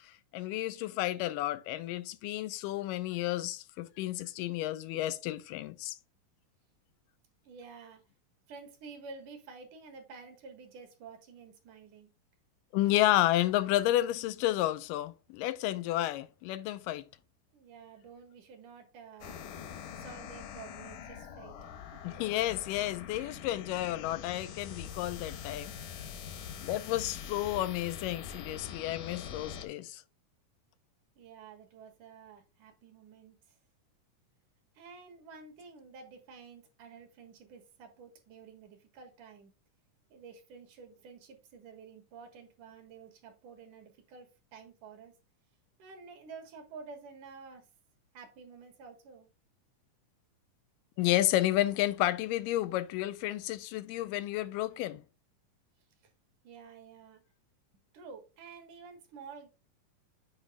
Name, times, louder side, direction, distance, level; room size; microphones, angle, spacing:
voice 1, 0.0-5.9 12.7-17.0 22.0-25.7 26.6-30.0 51.0-55.0, left 14 dB, 90° left, 2.3 m, -31 dB
voice 2, 7.4-8.0 8.5-12.1 17.5-19.4 20.0-22.2 23.1-23.6 31.2-33.6 34.7-39.5 40.1-45.1 45.8-47.7 48.1-49.3 56.0-56.1 56.4-57.2 57.9-59.5, right 5 dB, 70° right, 3.0 m, -51 dB
sound 1, 19.2-29.7, left 8 dB, 75° left, 2.4 m, -44 dB
8.2 x 3.1 x 4.8 m
omnidirectional pair, 3.8 m